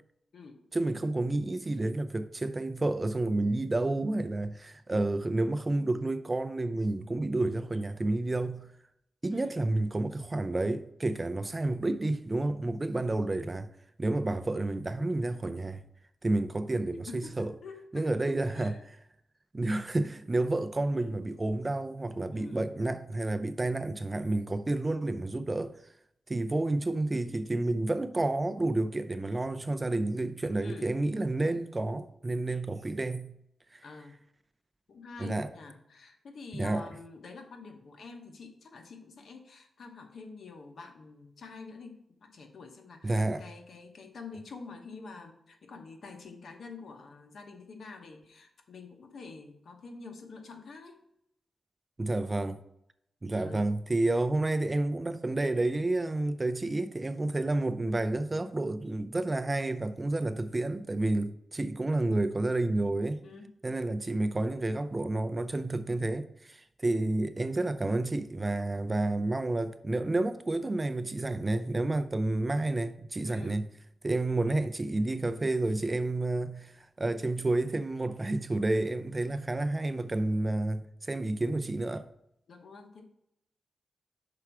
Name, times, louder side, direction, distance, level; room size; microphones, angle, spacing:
voice 1, 0.7-8.7 9.2-13.7 14.0-15.8 16.2-17.5 17.9-18.7 19.5-25.8 26.3-33.3 33.7-33.8 35.2-35.5 36.5-36.9 43.0-43.4 52.0-52.6 53.2-63.2 63.6-73.7 74.0-82.0, right 2 dB, 25° right, 0.5 m, -30 dB
voice 2, 16.9-18.8 22.3-22.7 30.6-30.9 33.8-34.2 34.9-51.0 53.4-53.7 63.2-63.5 73.3-73.7 82.5-83.1, left 4 dB, 70° left, 1.1 m, -47 dB
6.0 x 4.5 x 5.9 m
wide cardioid pair, 100°, 0 cm